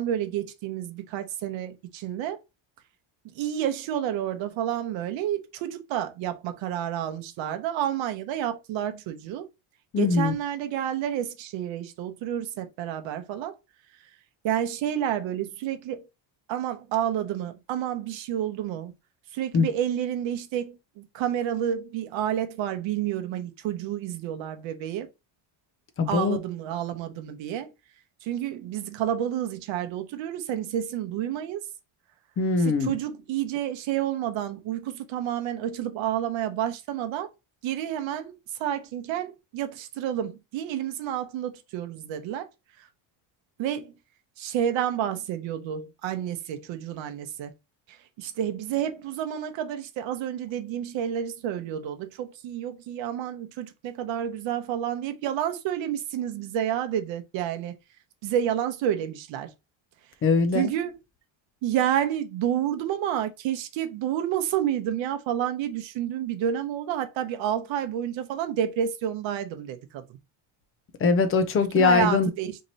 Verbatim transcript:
böyle geçtiğimiz birkaç sene içinde. İyi yaşıyorlar orada falan böyle. Çocuk da yapma kararı almışlardı. Almanya'da yaptılar çocuğu. Hı hı. Geçenlerde geldiler Eskişehir'e, işte oturuyoruz hep beraber falan. Yani şeyler böyle sürekli, aman ağladı mı? Aman bir şey oldu mu? Sürekli bir ellerinde işte kameralı bir alet var, bilmiyorum, hani çocuğu izliyorlar, bebeği. Abo. Ağladı mı ağlamadı mı diye. Çünkü biz kalabalığız, içeride oturuyoruz, hani sesini duymayız. İşte Hmm. çocuk iyice şey olmadan, uykusu tamamen açılıp ağlamaya başlamadan geri hemen sakinken yatıştıralım diye elimizin altında tutuyoruz dediler. Ve şeyden bahsediyordu annesi, çocuğun annesi. İşte bize hep bu zamana kadar işte az önce dediğim şeyleri söylüyordu o da. Çok iyi, yok iyi, aman çocuk ne kadar güzel falan diye hep yalan söylemişsiniz bize ya, dedi. Yani bize yalan söylemişler. Öyle. Çünkü yani doğurdum ama keşke doğurmasa mıydım ya falan diye düşündüğüm bir dönem oldu. Hatta bir altı ay boyunca falan depresyondaydım, dedi kadın. Evet, o çok Bütün hayatı yaygın. değişti.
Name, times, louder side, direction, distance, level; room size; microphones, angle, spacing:
voice 1, 0.0-2.4 3.3-9.5 10.0-13.6 14.4-16.1 16.5-18.9 19.3-25.1 26.1-27.7 28.2-31.6 32.6-37.3 37.6-38.3 38.6-42.5 42.8-42.9 43.6-43.9 44.4-47.5 47.9-57.7 58.2-59.5 60.5-61.0 61.6-70.2 71.7-72.6, right 10 dB, 65° right, 0.8 m, -29 dB
voice 2, 9.9-10.3 19.5-19.7 26.0-26.4 32.4-32.9 60.2-60.7 71.0-72.3, left 4 dB, 30° left, 0.4 m, -22 dB
3.1 x 2.9 x 3.9 m
cardioid pair, 170°, 49 cm